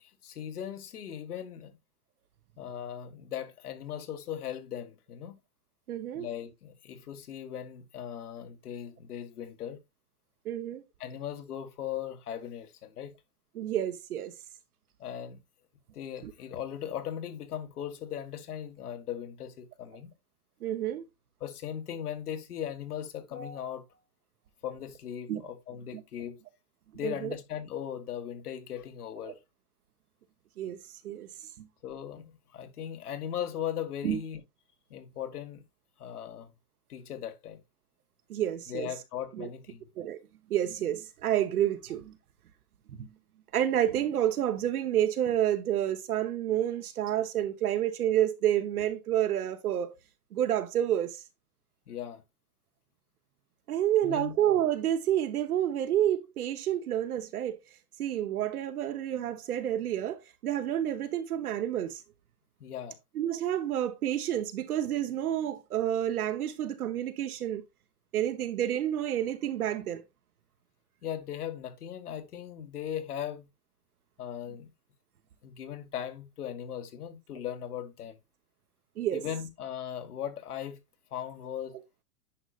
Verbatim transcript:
Seasons, see, even uh, that animals also help them, you know. Mm-hmm. Like if you see when uh, there there's winter, Mm-hmm. animals go for hibernation, right? Yes, yes. And they it already automatically become cold, so they understand uh, the winters is coming. Mm-hmm. But same thing when they see animals are coming out from the sleep or from the caves, they Mm-hmm. understand, oh, the winter is getting over. Yes, yes. So I think animals were the very important uh, teacher that time. Yes, They have yes. taught many things. Correct. Yes, yes. I agree with you. And I think also observing nature, the sun, moon, stars, and climate changes they meant were uh, for good observers. Yeah. And, and Even also they see they were very patient learners, right? See, whatever you have said earlier, they have learned everything from animals. yeah, You must have uh, patience because there's no uh, language for the communication, anything. They didn't know anything back then. yeah, they have nothing, and I think they have uh, given time to animals, you know, to learn about them. Even Yes. uh, what I found was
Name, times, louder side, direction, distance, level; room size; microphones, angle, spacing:
voice 1, 0.0-1.7 2.6-5.4 6.1-9.8 11.0-13.1 15.0-15.4 15.9-20.1 21.4-24.0 24.6-26.4 26.9-29.4 31.8-32.2 32.5-34.4 34.9-35.6 36.0-36.5 36.9-37.6 38.7-39.9 51.9-52.2 54.0-54.3 62.6-63.0 71.0-73.5 74.2-74.7 75.4-78.2 79.1-80.8 81.1-81.8, left 9 dB, 75° left, 1.9 m, -38 dB
voice 2, 5.9-6.3 10.4-10.8 13.6-14.3 16.2-16.3 20.6-21.0 25.3-25.4 25.9-26.0 27.0-27.3 30.6-30.8 31.0-31.3 31.6-31.7 34.0-34.2 38.3-38.9 39.4-39.5 40.0-40.2 40.5-42.1 42.9-43.1 43.5-49.9 50.3-51.2 53.7-57.6 58.0-62.0 63.1-67.6 68.1-70.0 79.0-79.2, right 11 dB, 70° right, 1.1 m, -29 dB
9.8 x 5.2 x 2.4 m
hypercardioid pair, 175°, 46 cm